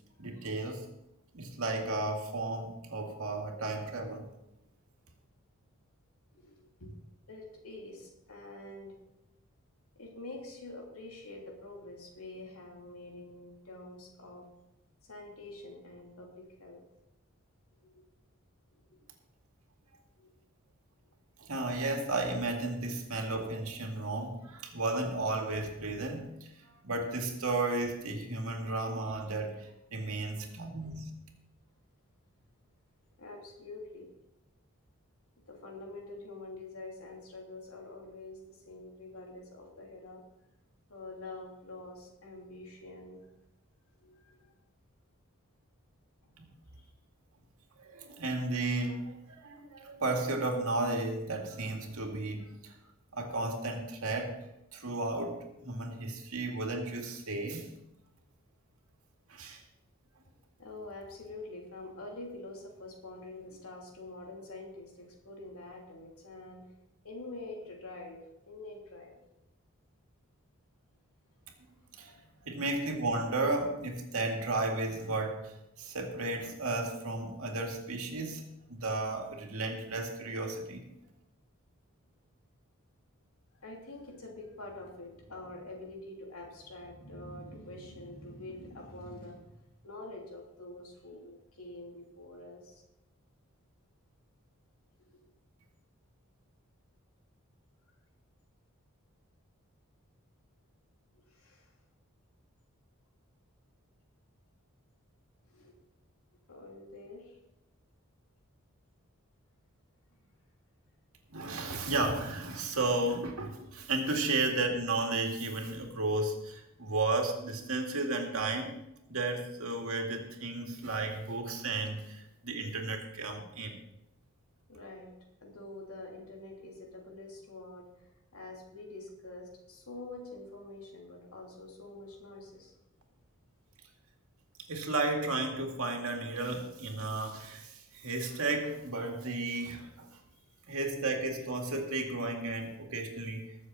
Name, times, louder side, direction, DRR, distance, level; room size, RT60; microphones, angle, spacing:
voice 1, 0.2-0.9 1.3-4.3 21.4-26.4 26.8-31.1 46.4-46.5 47.8-52.7 53.1-54.4 54.7-57.7 59.3-59.6 72.0-72.1 72.5-80.8 111.3-118.7 119.1-123.8 134.7-140.2 140.7-143.5, right 2 dB, 75° right, 2 dB, 2.1 m, -33 dB
voice 2, 6.3-7.0 7.3-8.9 9.9-14.4 15.1-16.8 17.8-17.9 18.9-19.1 20.2-20.3 29.9-30.3 30.7-30.9 33.2-34.1 35.5-40.2 40.9-43.3 44.0-44.5 46.2-46.3 46.8-46.9 60.6-66.7 67.0-69.2 71.7-72.4 83.6-92.8 95.1-95.2 101.1-101.7 105.5-105.8 106.5-107.4 110.1-110.2 124.7-125.1 125.4-132.7 140.3-140.4, left 2 dB, 80° left, 0 dB, 3.0 m, -46 dB
21.5 x 7.2 x 4.1 m, 0.89 s
head